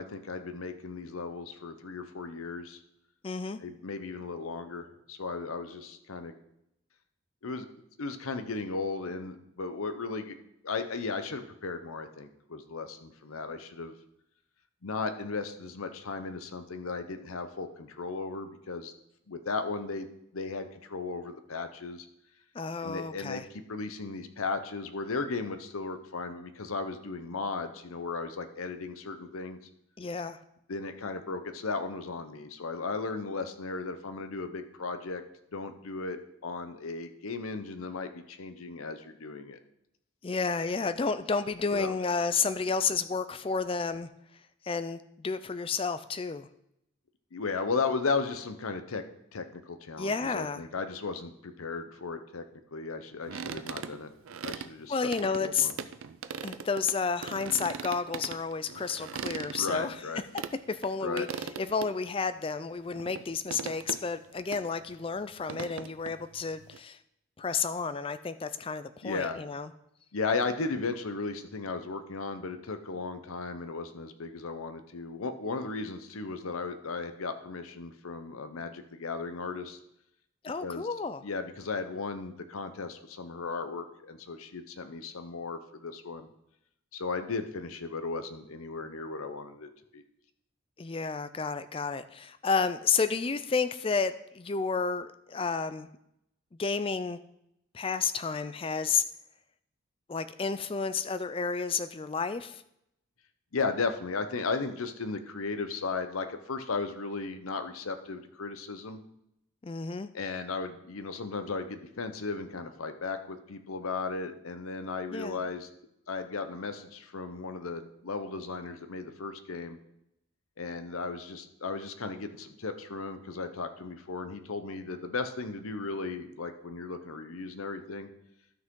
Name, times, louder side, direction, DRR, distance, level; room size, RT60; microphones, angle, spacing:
voice 1, 0.0-2.8 3.6-6.4 7.4-7.7 8.0-10.4 10.6-13.9 14.8-18.9 19.3-20.1 20.3-22.1 22.8-29.6 30.7-35.2 35.5-39.6 41.7-41.9 47.3-49.0 49.3-52.4 52.7-54.1 54.4-55.1 55.4-55.7 59.6-60.2 61.0-61.3 69.0-69.4 70.1-79.8 80.6-80.9 81.2-86.3 86.9-90.0 103.5-109.0 110.1-115.7 116.1-119.8 120.6-128.1, left 4 dB, 85° left, 8 dB, 0.8 m, -36 dB
voice 2, 3.2-3.6 22.5-23.4 30.0-30.4 40.2-44.1 44.6-46.5 50.0-50.6 54.9-55.7 56.4-60.0 60.7-67.0 67.4-69.7 80.4-81.2 90.8-95.9 96.6-97.2 97.7-99.0 100.1-102.6 109.6-110.1 115.1-115.4, left 5 dB, 25° left, 12 dB, 0.3 m, -31 dB
sound 1, 53.2-54.7 55.1-57.0 57.2-60.5 60.8-60.9 61.2-61.9 62.3-62.4 63.0-63.3 63.5-64.3 64.5-64.6 64.9-66.8, right 6 dB, 75° right, 0.5 m, -39 dB
12.5 x 6.1 x 3.7 m, 0.79 s
head